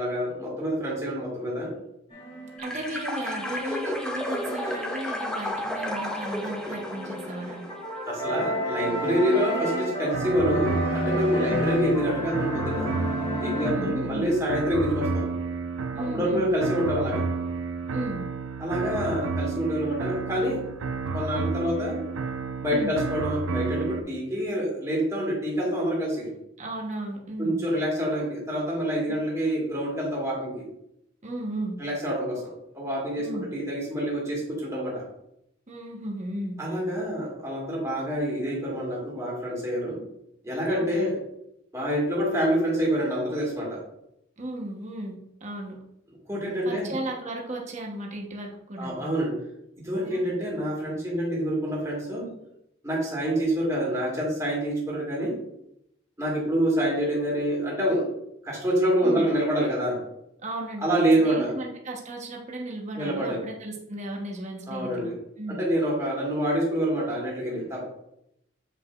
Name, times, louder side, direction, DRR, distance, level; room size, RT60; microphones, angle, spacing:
voice 1, 0.0-1.7 8.0-12.9 13.4-15.3 16.0-17.2 18.6-20.6 21.1-22.0 22.6-26.3 27.4-30.7 31.8-35.0 36.6-40.0 40.4-41.2 41.7-43.8 46.3-46.9 48.8-49.3 49.8-52.3 52.8-55.4 56.2-58.1 58.4-60.0 60.8-61.5 62.9-63.4 64.7-65.1 65.5-67.9, equal, 15° right, -4 dB, 2.0 m, -27 dB
sound 1, 2.1-13.7, equal, 30° left, 1.6 m, -32 dB
sound 2, 2.6-8.3, left 1 dB, 5° left, 0.7 m, -32 dB
voice 2, 2.6-7.6 11.3-11.6 13.5-14.3 15.9-16.5 17.9-18.2 22.7-22.9 26.6-27.6 31.2-31.8 33.2-33.5 35.7-36.6 40.7-41.1 44.4-45.8 46.6-49.0 50.1-50.2 59.0-59.3 60.4-60.9 61.2-65.1 65.4-65.6, right 1 dB, 35° right, -1 dB, 1.1 m, -35 dB
sound 3, 10.1-24.0, right 4 dB, 90° right, 0.5 m, -31 dB
7.9 x 4.8 x 2.5 m, 0.82 s
head